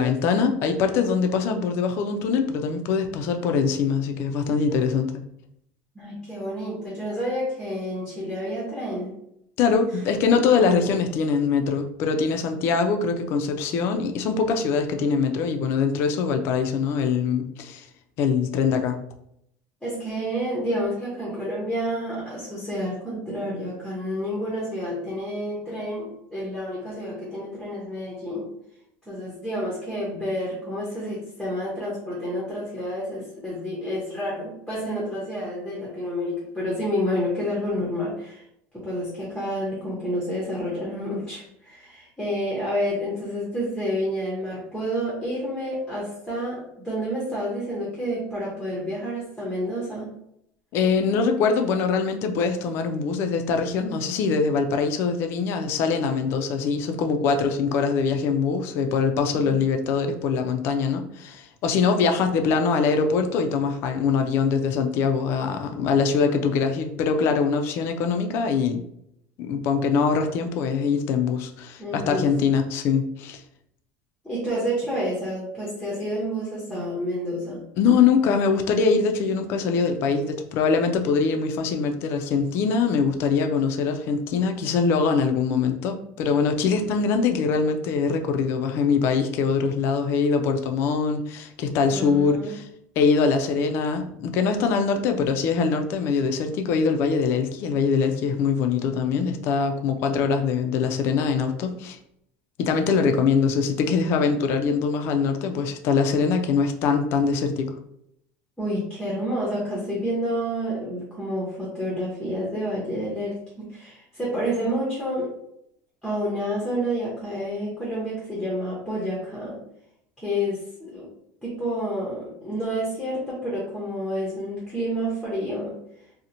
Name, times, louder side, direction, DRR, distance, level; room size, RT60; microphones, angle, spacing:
voice 1, 0.0-5.2 9.6-17.9 18.2-19.0 50.7-68.8 69.4-73.4 77.8-92.7 93.0-102.0 102.6-107.7, left 5 dB, 50° left, 6 dB, 0.3 m, -23 dB
voice 2, 5.9-9.1 9.9-10.0 19.8-28.5 29.1-38.4 38.7-50.1 71.8-72.3 74.2-77.6 91.9-92.5 108.6-115.4 116.0-119.6 120.2-121.1 121.4-125.8, equal, 5° left, -6 dB, 0.7 m, -29 dB
2.8 x 2.0 x 2.5 m, 0.74 s
cardioid pair, 165°, 5 cm